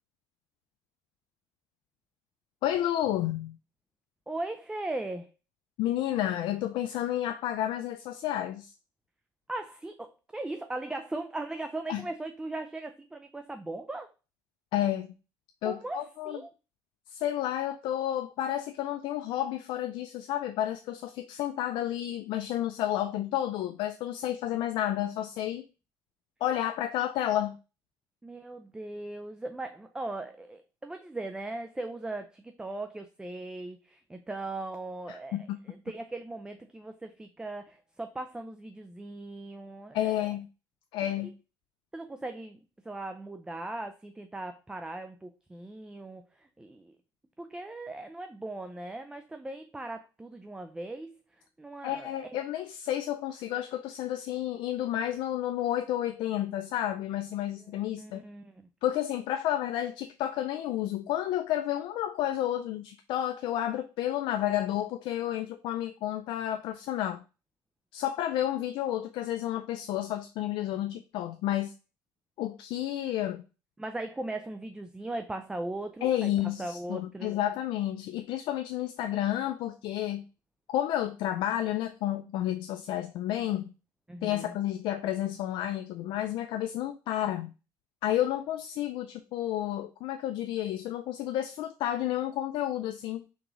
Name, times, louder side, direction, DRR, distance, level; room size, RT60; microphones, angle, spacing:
voice 1, 2.6-3.6 5.8-8.7 11.9-12.0 14.7-15.1 15.6-16.4 17.1-25.6 26.4-27.6 35.1-35.6 39.9-40.5 40.9-41.3 51.8-58.2 58.8-67.2 67.9-71.7 72.4-73.4 76.0-80.3 80.7-83.7 84.2-87.5 88.0-93.3, left 12 dB, 70° left, 8 dB, 0.4 m, -31 dB
voice 2, 4.3-5.3 9.5-14.1 15.6-16.5 28.2-40.3 41.0-41.3 41.9-42.6 42.8-46.9 47.4-51.2 51.6-52.4 58.0-58.6 73.8-77.3 84.1-84.6, right 2 dB, 10° right, 7 dB, 0.3 m, -39 dB
3.5 x 3.1 x 3.8 m, 0.32 s
cardioid pair, 105°, 9 cm